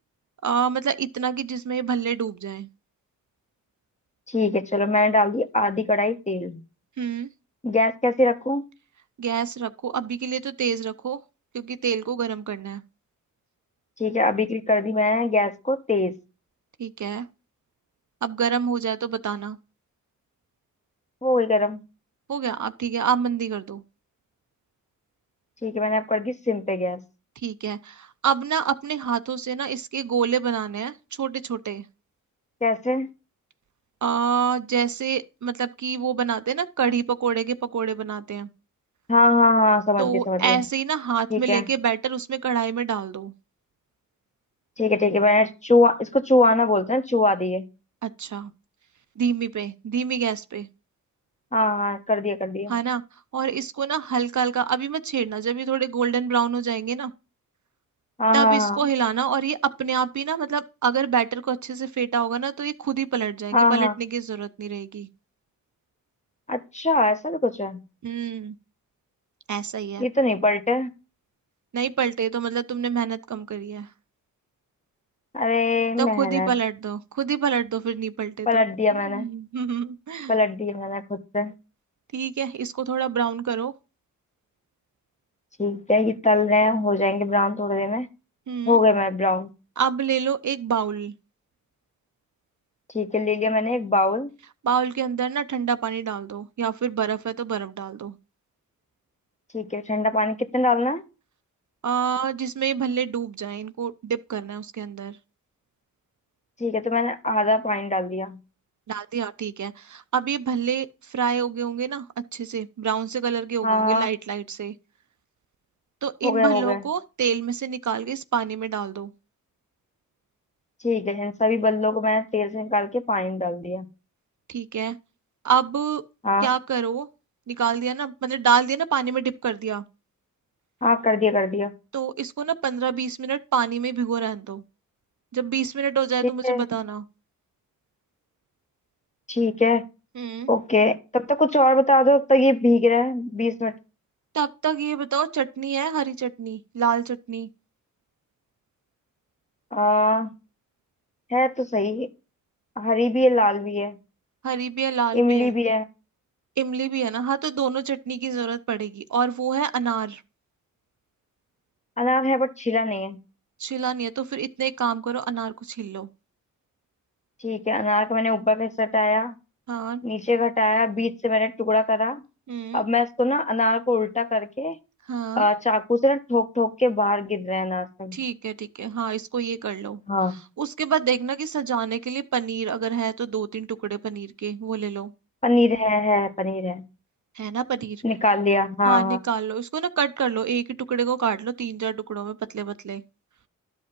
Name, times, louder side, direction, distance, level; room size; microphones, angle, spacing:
voice 1, 0.4-2.7 7.0-7.3 9.2-11.2 11.5-12.8 16.8-17.3 18.2-19.6 22.3-23.8 27.4-31.8 34.0-38.5 40.0-43.3 48.0-48.5 49.2-50.7 52.7-53.0 53.3-57.1 58.3-65.1 68.0-68.5 69.5-70.1 71.7-73.9 76.0-78.6 79.1-80.4 82.1-83.7 88.5-88.8 89.8-91.1 94.6-98.1 101.8-105.2 108.9-112.1 112.3-114.7 116.0-119.1 124.5-125.0 125.4-126.0 126.4-127.1 127.5-129.8 131.9-134.6 135.3-137.0 140.2-140.5 144.3-147.5 154.4-155.5 156.6-160.2 163.6-166.1 169.7-170.0 172.5-172.8 175.1-175.5 178.1-180.0 180.6-185.1 187.4-188.0 188.8-193.0, right 7 dB, 60° right, 0.7 m, -26 dB
voice 2, 4.3-6.6 7.6-8.6 14.0-16.1 21.2-21.8 25.6-27.0 32.6-33.1 39.1-40.6 41.3-41.6 44.8-47.7 51.5-52.7 58.2-58.8 63.5-63.9 66.5-67.8 70.0-70.9 75.3-76.5 78.5-79.3 80.3-81.5 85.6-88.1 88.7-89.5 92.9-94.3 99.5-101.0 106.6-108.4 113.6-114.1 116.2-116.8 120.8-123.9 126.2-126.5 130.8-131.7 136.4-136.6 139.3-139.8 140.5-143.7 149.7-150.3 151.3-152.1 152.8-154.0 155.1-155.8 162.0-163.2 167.4-169.3 170.0-172.2 172.7-174.8 175.3-178.2 180.1-180.4 185.4-186.8 188.0-189.2, left 2 dB, 20° left, 1.3 m, -22 dB
12.0 x 5.2 x 5.2 m
cardioid pair, 55°, 34 cm